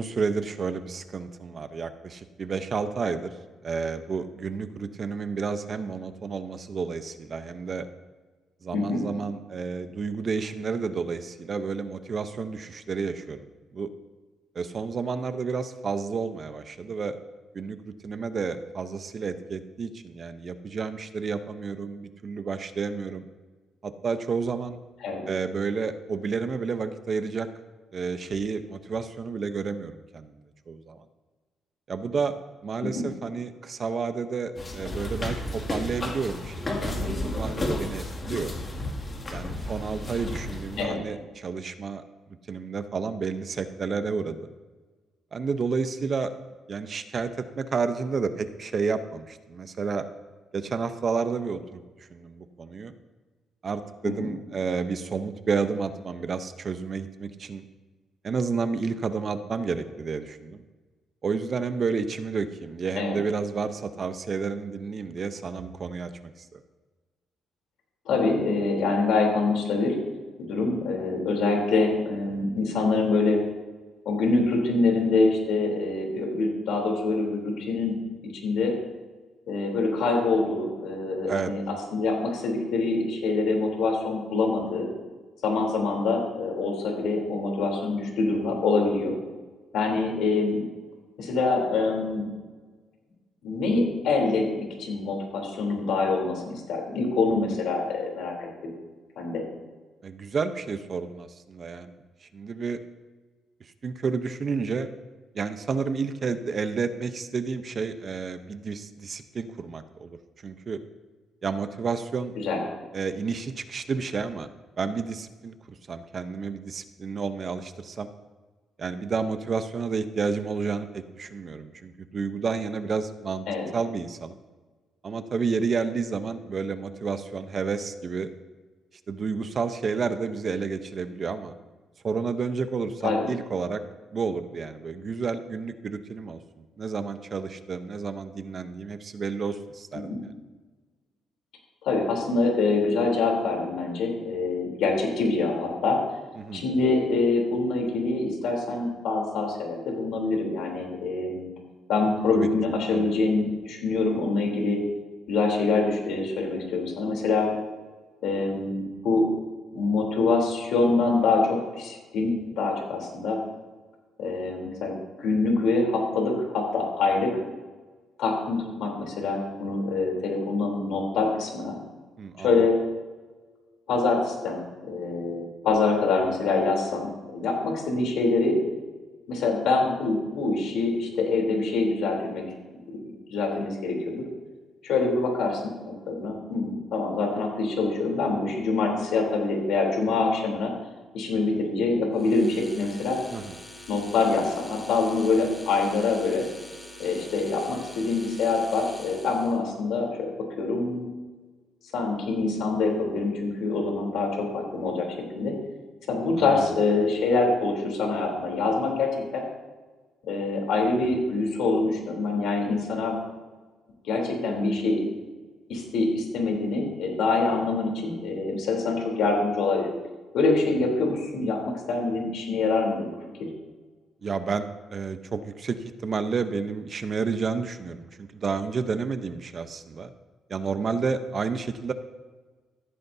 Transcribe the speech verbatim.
süredir şöyle bir sıkıntım var. Yaklaşık bir beş altı aydır, eee, bu günlük rutinimin biraz hem monoton olması dolayısıyla hem de Hı zaman hı. zaman, eee, duygu değişimleri de dolayısıyla böyle motivasyon düşüşleri yaşıyorum. Bu, eee, son zamanlarda biraz fazla olmaya başladı ve günlük rutinime de fazlasıyla etki ettiği için, yani, yapacağım işleri yapamıyorum, bir türlü başlayamıyorum. Hatta çoğu zaman, Evet. eee, böyle hobilerime bile vakit ayıracak Eee, şeyi, motivasyonu bile göremiyorum kendimde çoğu zaman. Ya, bu da Hı hı. maalesef, hani, kısa vadede, eee, böyle, belki toparlayabiliyorum bir şekilde ama uzun vadede beni etkiliyor. Yani, son altı ayı düşündüğümde, Evet. hani, çalışma rutinimde falan belli sektelere uğradı. Ben de dolayısıyla, yani, şikâyet etmek haricinde de pek bir şey yapmamıştım. Mesela geçen haftalarda bir oturup düşündüm bu konuyu. Artık Hı hı. dedim, eee, bir somut bir adım atmam, biraz çözüme gitmek için en azından bir ilk adımı atmam gerekli diye düşündüm. O yüzden hem böyle içimi dökeyim diye hem de Evet. biraz varsa tavsiyelerini dinleyeyim diye sana bu konuyu açmak istedim. Tabii, eee, yani, gayet anlaşılabilir bir durum. Eee, özellikle, emm, insanların, böyle, o günlük rutinlerinde, işte, eee, bir bir daha doğrusu, böyle, bir rutinin içinde, eee, böyle, kaybolduğu, eee, hani, Evet, aslında yapmak istedikleri şeylere motivasyon bulamadığı, zaman zaman da, eee, olsa bile o motivasyonun düştüğü durumlar olabiliyor. Yani, emm, mesela, emm neyi elde etmek için motivasyonun daha iyi olmasını isterdin? İlk onu mesela, eee, merak ettim ben de. eee, güzel bir şey sordun aslında yani. Şimdi bir üstünkörü düşününce, yani, sanırım ilk elde elde etmek istediğim şey, eee, bir dis disiplin kurmak olur. Çünkü ya, motivasyon, Güzel. eee, inişli çıkışlı bir şey ama ben bir disiplin kursam, kendime bir disiplinli olmaya alıştırsam, yani, bir daha motivasyona da ihtiyacım olacağını pek düşünmüyorum. Çünkü duygudan yana biraz Evet. mantıksal bir insanım. Ama tabii yeri geldiği zaman, böyle, motivasyon, heves gibi, işte, duygusal şeyler de bizi ele geçirebiliyor ama soruna dönecek olursam Tabii. ilk olarak bu olurdu, yani. Böyle, güzel günlük bir rutinim olsun. Ne zaman çalıştığım, ne zaman dinlendiğim hepsi belli olsun Hı isterdim, hı. yani. Tabii, aslında, eee, güzel cevap verdin bence. Eee, gerçekçi bir cevap hatta. Hı hı. Şimdi, eee, bununla ilgili istersen bazı tavsiyelerde bulunabilirim. Yani, emm, ben bu Tabii ki, problemini çok sevinirim. aşabileceğini düşünüyorum. Onunla ilgili güzel şeyler düş eee, söylemek istiyorum sana. Mesela, Emm, bu motivasyondan daha çok disiplin, daha çok aslında, eee, mesela günlük ve haftalık hatta aylık takvim tutmak mesela bunu, eee, telefondan notlar kısmına Hımm, şöyle anladım. pazartesiden, eee, pazara kadar mesela yazsan, eee, yapmak istediğin şeyleri mesela ben bu bu işi, işte, evde bir şey düzeltilmek düzeltilmesi gerekiyordur. Şöyle bir bakarsın notlarına, hımm, tamam zaten hafta içi çalışıyorum. Ben bu işi cumartesiye atabilirim veya cuma akşamına işimi bitirince yapabilirim şeklinde mesela Hı hı. notlar yazsan. Hatta bunu böyle aylara böyle, eee, işte, yapmak istediğim bir seyahat var. Eee, ben bunu aslında şöyle bakıyorum, sanki nisanda yapabilirim çünkü o zaman daha çok vaktim olacak şeklinde. Mesela bu tarz, Anladım. eee, şeyler oluştursan hayatında yazmak gerçekten, eee, ayrı bir büyüsü olduğunu düşünüyorum ben. Yani insana gerçekten bir şeyi isteyip istemediğini, eee, daha iyi anlaman için, eee, mesela sana çok yardımcı olabilir. Böyle bir şey yapıyor musun? Yapmak ister miydin? İşine yarar mıydı bu fikir? Ya, ben, eee, çok yüksek ihtimalle benim işime yarayacağını düşünüyorum. Çünkü daha önce denemediğim bir şey aslında. Ya, normalde aynı şekilde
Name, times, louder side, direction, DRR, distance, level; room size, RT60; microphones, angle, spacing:
voice 1, 0.0-3.3 3.6-7.9 8.6-13.4 13.7-13.9 14.5-17.2 17.5-23.3 23.8-24.8 25.3-27.5 27.9-30.3 30.7-31.0 31.9-32.3 32.6-38.5 39.3-42.0 42.5-44.5 45.3-46.3 46.7-50.1 50.5-51.8 52.1-52.9 53.6-57.6 58.2-60.6 61.2-66.1 66.4-66.6 81.3-81.5 100.0-101.9 102.2-102.8 103.8-104.9 105.3-110.2 110.4-110.8 111.4-112.3 112.9-114.5 114.8-115.5 115.9-118.1 118.8-123.4 123.7-124.4 125.0-128.3 129.1-131.5 132.0-133.8 134.1-140.1 146.4-146.6 152.3-152.5 152.9-153.1 172.2-172.5 193.3-193.6 206.4-206.7 224.2-230.1 230.5-231.9, right 5 dB, 45° right, 10 dB, 0.9 m, -30 dB
sound 1, 34.6-40.8, left 1 dB, 35° left, 2.5 m, -32 dB
voice 2, 68.1-70.0 70.4-73.4 74.1-77.9 78.2-78.7 79.5-84.9 85.4-89.1 89.7-90.6 91.2-92.3 93.4-98.7 99.2-99.4 112.4-112.6 123.5-123.7 133.0-133.3 140.0-140.2 141.8-146.0 146.5-151.4 151.9-154.8 155.3-157.5 158.2-159.3 159.7-163.4 164.2-167.3 168.2-171.8 172.4-172.8 173.9-178.6 179.3-182.4 183.0-184.2 184.8-190.7 191.1-193.2 193.9-196.5 197.0-200.3 200.6-201.1 201.9-205.1 205.3-205.5 206.1-209.4 210.3-213.2 214.0-215.0 215.7-219.9 220.3-223.2, left 3 dB, 80° left, 0 dB, 3.6 m, -25 dB
Static Stylophone A, 192.1-199.6, left 1 dB, 10° left, 2.6 m, -45 dB
14.5 x 13.5 x 2.8 m, 1.3 s
cardioid pair, 90°, 0 cm